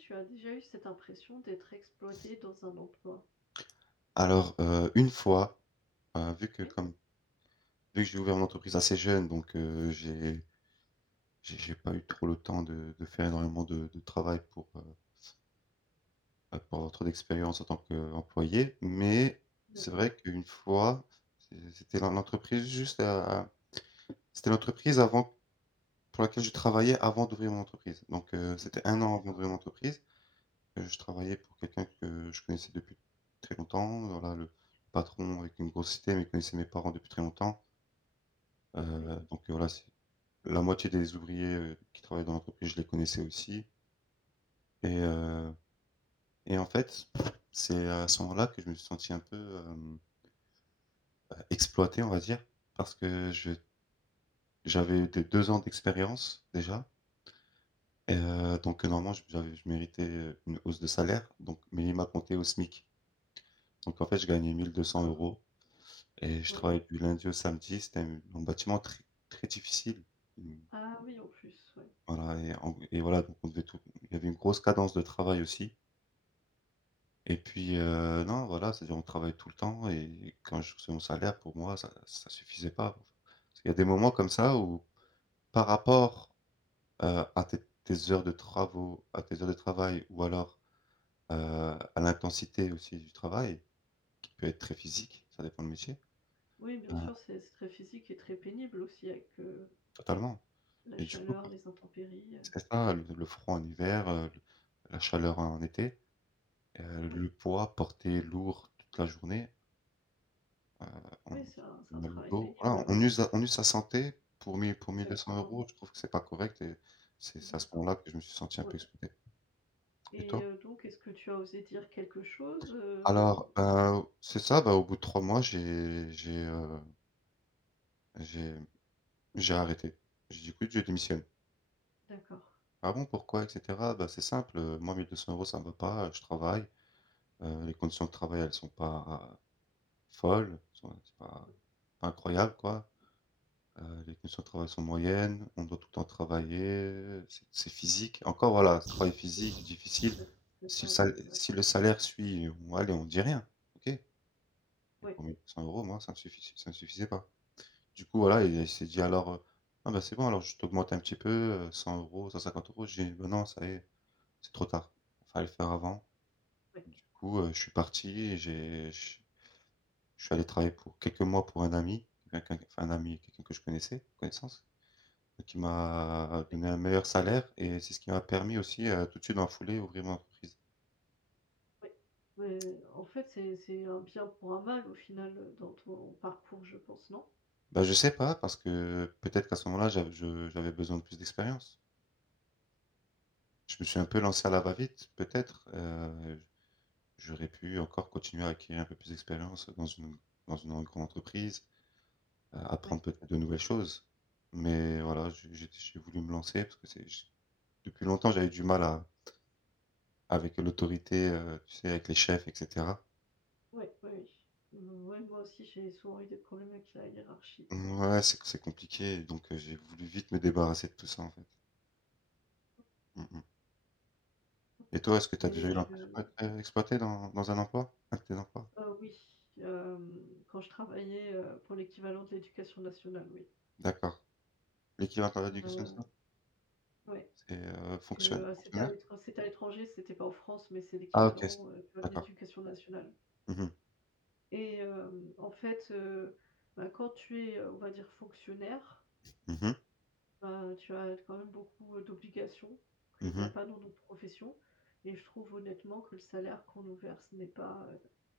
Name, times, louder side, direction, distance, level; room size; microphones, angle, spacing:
voice 1, 0.0-3.2 6.6-6.7 19.7-20.0 28.9-29.4 39.0-39.1 65.0-65.1 66.5-66.6 70.7-71.9 96.6-99.7 100.9-102.5 107.1-107.2 111.3-112.9 115.0-115.5 117.4-117.8 118.6-118.7 120.1-123.4 132.1-132.5 150.2-150.3 150.6-151.0 155.0-155.2 166.7-166.8 182.4-187.2 202.9-203.0 213.7-214.4 214.7-217.7 225.4-226.2 228.8-233.4 235.5-236.0 237.1-237.2 238.1-243.1 244.5-246.3 246.8-249.0 250.4-252.8 253.2-254.5 255.0-258.1, left 1 dB, 75° left, 1.8 m, -44 dB
voice 2, 4.2-5.5 6.1-6.9 7.9-10.4 11.4-14.4 14.7-14.9 15.2-15.3 16.7-17.6 17.9-19.3 19.8-21.0 21.5-23.5 24.4-25.2 26.1-30.0 30.8-31.4 31.8-32.7 33.7-34.5 34.9-37.5 38.7-39.8 40.4-41.8 42.1-43.6 44.8-45.6 46.5-50.0 51.3-52.4 52.8-53.6 54.6-56.8 58.1-62.8 64.0-65.3 65.8-69.0 69.3-70.0 70.4-70.6 72.1-73.6 74.1-75.7 77.3-79.3 79.6-82.9 83.6-84.8 85.5-86.2 87.0-87.6 87.9-90.5 91.3-93.6 94.4-96.0 96.9-97.1 100.1-100.4 101.0-101.2 102.5-104.3 104.9-105.9 106.8-108.6 108.9-109.5 110.9-111.4 111.9-114.1 114.5-115.6 116.3-116.7 117.2-118.8 120.3-120.4 123.0-126.9 128.1-128.7 129.3-129.8 130.3-131.2 132.8-136.7 137.4-139.3 140.1-140.6 140.8-140.9 141.2-141.4 142.0-142.8 143.8-150.1 150.7-153.4 153.9-154.0 155.2-157.2 157.6-157.7 158.1-159.4 159.8-162.5 162.8-163.8 164.5-164.8 165.3-166.0 167.2-169.2 170.2-170.7 171.0-172.0 172.3-173.2 173.5-174.6 175.5-180.2 187.7-189.1 189.3-191.7 193.8-194.9 195.3-196.4 197.2-197.9 198.2-200.2 200.5-201.1 201.3-201.6 202.5-203.0 203.3-204.0 204.5-207.2 208.0-209.0 210.3-213.0 217.7-221.3 223.2-223.4 225.0-225.8 226.1-227.9 228.3-228.6 233.8-234.1 235.0-235.9 237.5-238.4 238.7-238.9 241.1-241.6 242.1-242.2 243.5-243.7 249.5-249.7 253.2-253.5, left 2 dB, 20° left, 0.5 m, -33 dB
sound 1, 148.9-150.3, right 4 dB, 35° right, 0.7 m, -44 dB
12.0 x 4.1 x 4.7 m
head